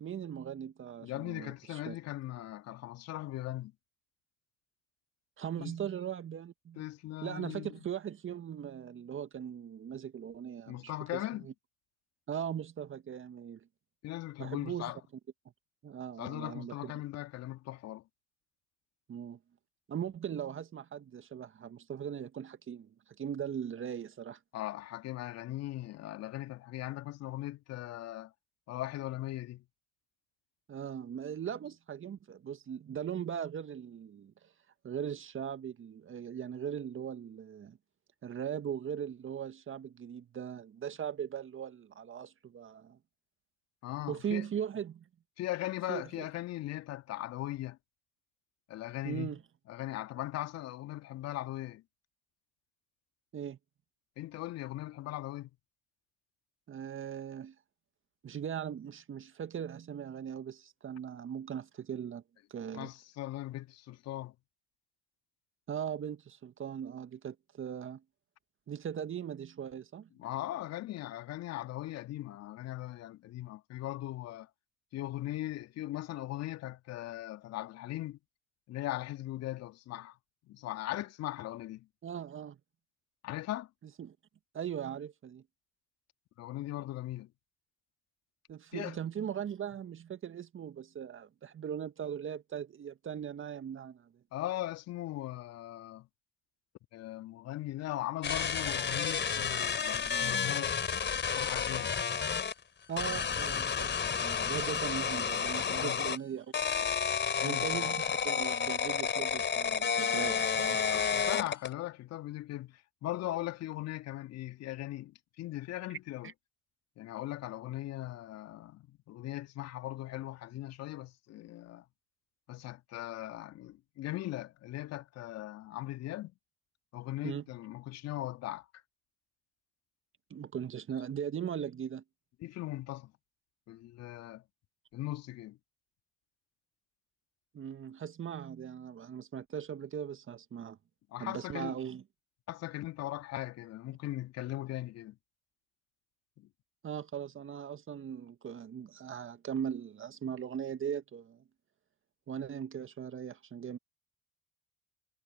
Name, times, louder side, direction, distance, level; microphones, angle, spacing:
voice 1, 0.0-2.0 5.4-6.8 7.2-11.5 12.3-13.7 14.4-14.9 15.8-16.9 19.1-19.4 19.9-24.4 30.7-34.5 34.8-37.8 38.2-43.0 44.1-45.1 45.9-46.3 49.0-49.4 53.3-53.6 56.7-57.6 58.2-62.2 62.5-62.9 65.7-68.0 68.7-70.1 82.0-82.6 84.0-84.2 84.5-85.4 88.5-94.1 102.9-106.5 106.8-106.9 107.4-110.8 115.9-116.0 116.2-116.3 127.2-127.4 130.3-132.0 137.5-140.8 141.2-142.0 146.8-151.4 152.3-153.8, right 8 dB, 45° right, 1.9 m, -39 dB
voice 2, 1.0-3.7 5.6-5.8 6.8-7.7 10.7-11.5 14.0-15.0 16.2-18.0 24.5-28.3 28.7-29.6 43.8-44.5 45.4-47.8 48.7-49.3 49.7-51.8 54.2-55.5 62.7-64.3 70.2-74.5 74.9-78.2 78.7-80.2 80.5-81.9 83.2-83.7 86.4-87.3 88.7-89.0 94.3-96.1 96.9-100.9 101.3-102.0 105.6-106.0 107.4-108.0 110.8-116.3 117.0-121.8 122.5-126.3 126.9-128.8 132.4-133.1 133.7-134.4 134.9-135.6 141.1-141.8 142.5-145.2 146.4-146.5, left 15 dB, 60° left, 2.4 m, -39 dB
sound 1, 98.2-102.5 103.0-106.2 106.5-111.7, left 7 dB, 40° left, 3.8 m, -31 dB
hypercardioid pair, 55°, 29 cm